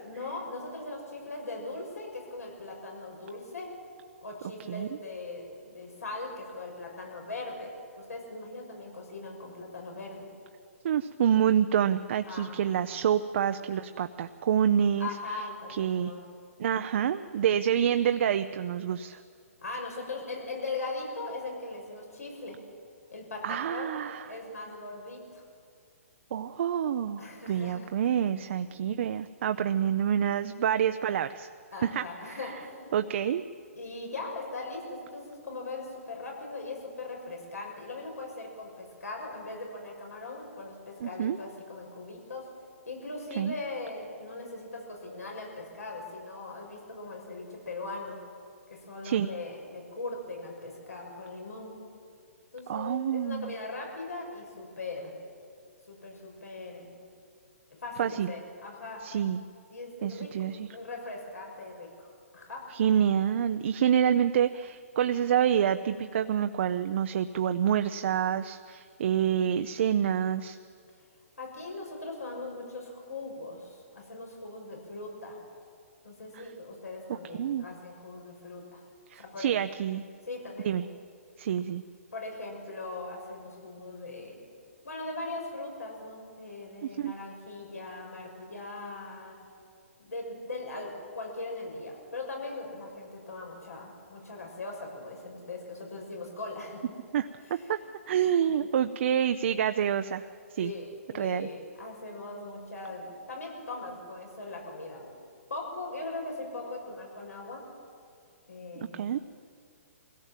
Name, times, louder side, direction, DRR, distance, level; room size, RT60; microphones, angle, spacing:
voice 1, 0.0-3.7 4.2-10.3 12.3-12.6 15.0-16.3 17.5-17.8 19.6-22.6 23.1-25.4 27.2-27.9 28.5-28.8 29.7-29.9 31.7-33.0 33.7-42.5 42.9-48.2 48.7-51.8 52.5-55.1 55.9-56.9 57.8-59.2 59.7-60.3 60.7-62.6 71.4-75.4 76.0-78.8 79.2-79.5 80.3-80.7 82.1-84.4 84.8-89.4 90.0-96.8 97.4-97.6 98.1-98.4 100.6-105.1 105.5-107.7 108.5-109.1, left 2 dB, 90° left, 0 dB, 6.3 m, -40 dB
voice 2, 10.8-15.1 15.7-16.1 16.6-19.2 23.4-24.2 26.3-27.2 27.5-31.5 31.8-32.4 32.9-33.4 41.0-41.4 43.4-43.5 49.0-49.3 52.7-53.5 58.0-58.3 59.0-59.4 60.0-60.7 62.7-70.6 77.3-77.6 79.1-80.0 80.6-80.9 81.4-81.8 86.8-87.2 97.1-97.3 97.7-97.8 98.1-100.2 100.5-100.7 101.1-101.5 108.9-109.2, right 9 dB, 55° right, 9 dB, 0.6 m, -27 dB
23.0 x 17.0 x 7.5 m, 2.2 s
hypercardioid pair, 145°, 8 cm